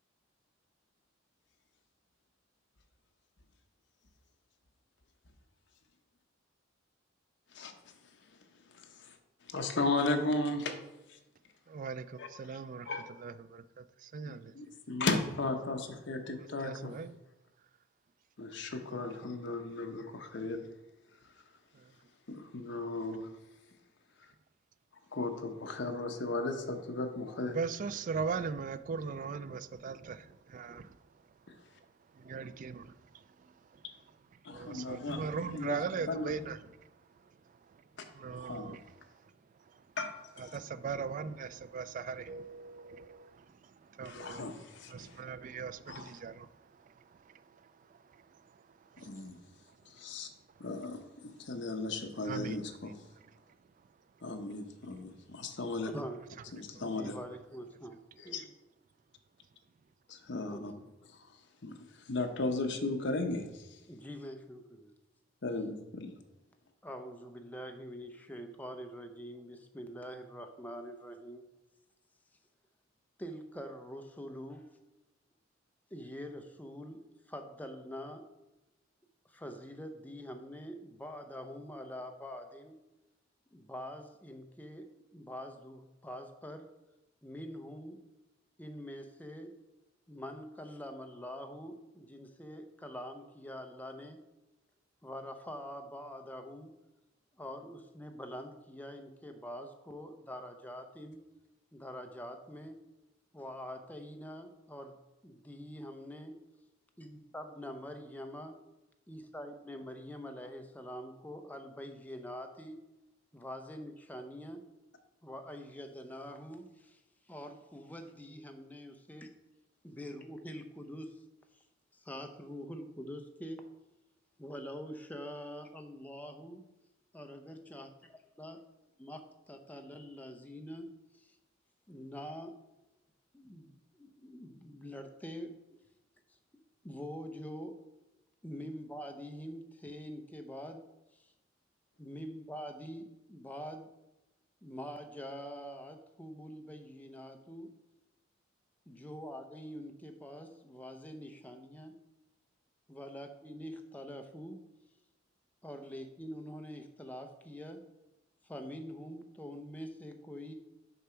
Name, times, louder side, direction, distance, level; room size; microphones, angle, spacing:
voice 1, 9.4-10.8 12.2-12.3 12.9-13.0 14.2-16.9 18.4-20.6 22.3-23.2 25.1-27.6 34.4-35.2 35.5-35.8 36.1-36.3 38.5-38.8 40.0-40.1 44.1-45.1 45.9-46.0 49.0-49.4 50.0-50.3 50.6-52.9 54.2-55.9 56.5-57.2 58.3-58.5 60.1-60.7 61.6-61.7 62.1-63.6 65.4-66.1, left 2 dB, 65° left, 0.8 m, -35 dB
voice 2, 11.7-12.9 13.2-14.6 15.1-15.2 16.6-17.2 18.9-19.0 21.7-21.9 27.5-31.3 31.8-39.3 39.6-39.9 40.4-50.1 50.5-50.9 51.2-51.4 52.2-53.9 56.7-56.8, right 5 dB, 45° right, 0.3 m, -41 dB
voice 3, 55.8-56.3 56.7-58.0 58.2-58.5 60.3-60.9 63.9-64.9 66.8-71.4 73.2-74.7 75.9-78.2 79.3-82.8 83.5-84.9 85.1-86.7 87.2-88.0 88.6-89.5 90.1-94.2 95.0-96.7 97.4-101.2 101.7-102.8 103.3-105.0 105.2-106.4 107.0-108.6 109.1-112.8 113.3-114.6 115.2-117.0 117.3-119.3 119.8-121.2 121.9-123.6 124.4-126.6 127.1-127.9 128.4-128.6 129.0-130.9 131.2-131.4 131.9-132.5 133.3-135.5 136.8-137.8 138.4-140.8 141.1-141.3 142.0-143.9 144.6-147.7 148.9-151.9 152.9-154.6 155.6-157.8 158.4-160.5, equal, 10° left, 0.6 m, -45 dB
6.8 x 4.9 x 4.4 m
head